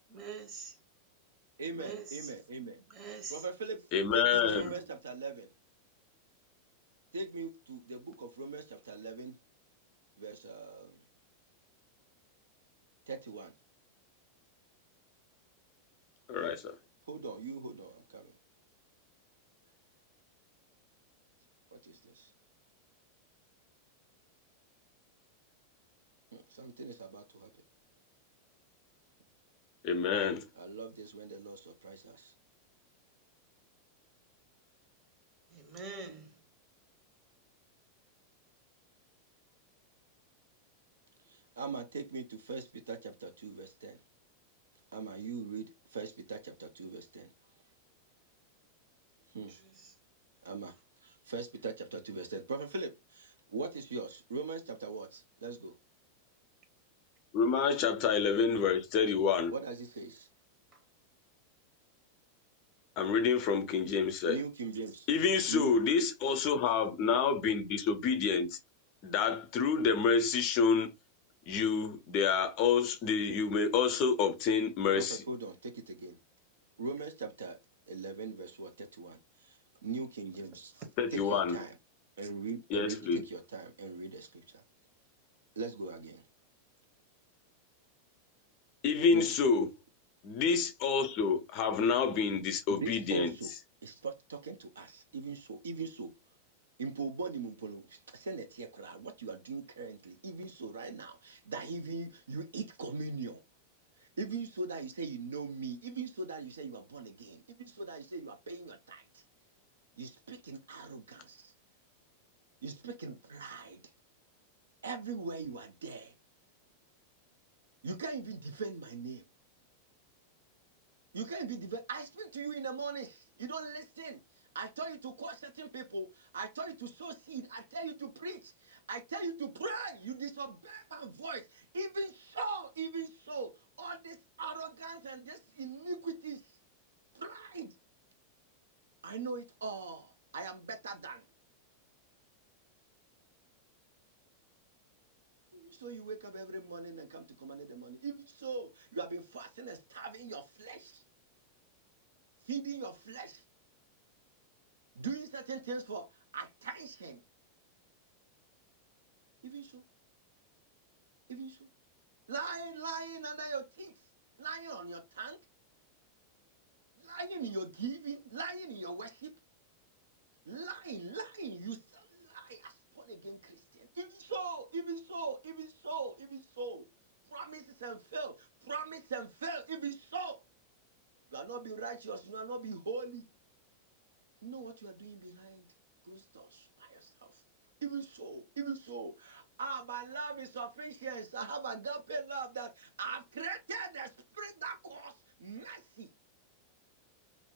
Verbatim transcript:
Mercy. Amen. Mercy. Amen. Amen. Mercy. Prophet Philip, Amen. Romans chapter eleven. Take me to the book of Romans chapter eleven, verse uh, thirty-one. All right, sir. Hold on. You hold on. I'm coming. What is this? Hmm. Something is about to happen. Amen. I love this when the Lord surprises us. Amen. Amma, take me to First Peter chapter two, verse ten. Amma, you read First Peter chapter two, verse ten. Hmm. Amma, First Peter chapter two, verse ten. Prophet Philip, what is yours? Romans chapter what? Let's go. Romans chapter eleven, verse thirty-one. What does it say? I'm reading from King James. New King James. Even so, these also have now been disobedient, that through the mercy shown you, they are also they, you may also obtain mercy. Okay, hold on, take it again. Romans chapter eleven, verse what? thirty-one. New King James. thirty-one. Take your time and read. Yes, and please. Take your time and read the scripture. Let's go again. Even so, these also have now been disobedient. It's not talking to us. Even so, even so. What you are doing currently, even so right now, that even you eat communion, even so that you say you know me, even so that you say you are born again, even so that you say you are paying your tithe, you speak in arrogance, you speak in pride. Everywhere you are there. You can't even defend my name. You can't even defend. I speak to you in the morning. You don't listen. I tell you to call certain people. I tell you to sow seed. I tell you to preach. I tell you to pray. You disobey my voice. Even so, even so, all this arrogance and this iniquities, pride. I know it all. I am better than. So you wake up every morning and come to command in the morning. Even so, you have been fasting and starving your flesh, feeding your flesh, doing certain things for attention. Even so, even so, lying, lying under your teeth, lying on your tongue, lying in your giving, lying in your worship, lying, lying. You still lie as born again Christian. Even so, even so, even so, even so. Promises and fail. Promise and fail. Even so. You are not be righteous. You are not be holy. You know what you are doing behind closed doors by yourself. Even so, even so. Ah, my love is sufficient. I have a agape love that I have created a spirit that calls mercy.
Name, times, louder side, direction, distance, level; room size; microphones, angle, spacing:
voice 1, 0.1-0.7 1.7-2.3 2.9-3.4 4.2-4.9 35.5-36.4 49.5-49.9 60.7-60.8, right 4 dB, 35° right, 0.9 m, -45 dB
voice 2, 1.6-2.8 3.3-3.8 4.1-5.5 7.1-9.4 10.2-11.0 13.1-13.5 17.1-18.4 21.7-22.3 26.3-27.5 30.6-32.3 41.3-44.0 44.9-47.3 49.3-49.6 50.4-50.8 51.0-55.8 59.5-60.3 64.3-65.1 65.5-65.7 74.9-76.2 76.8-77.6 77.9-80.8 81.1-81.8 82.2-84.6 85.6-86.2 89.1-89.3 92.7-93.5 93.8-96.2 96.8-103.4 104.0-109.2 110.0-111.5 112.6-113.8 114.8-116.1 117.8-119.2 121.1-124.2 124.5-136.5 137.1-137.8 139.0-141.2 145.5-151.0 152.4-153.4 155.0-156.1 156.3-157.2 159.4-159.8 161.3-161.7 162.3-163.9 164.4-165.4 167.0-169.4 170.5-176.9 177.3-180.4 181.3-183.3 184.4-185.7 186.0-187.4 187.8-196.1, right 4 dB, 70° right, 0.5 m, -41 dB
voice 3, 3.9-4.7 16.3-16.7 29.8-30.5 57.3-59.5 63.0-64.4 65.1-68.6 69.0-70.9 71.5-75.2 81.0-81.6 82.7-83.2 88.8-89.7 90.2-93.3, left 5 dB, 45° left, 0.6 m, -28 dB
2.5 x 2.1 x 3.7 m
figure-of-eight pair, 90°, 0 cm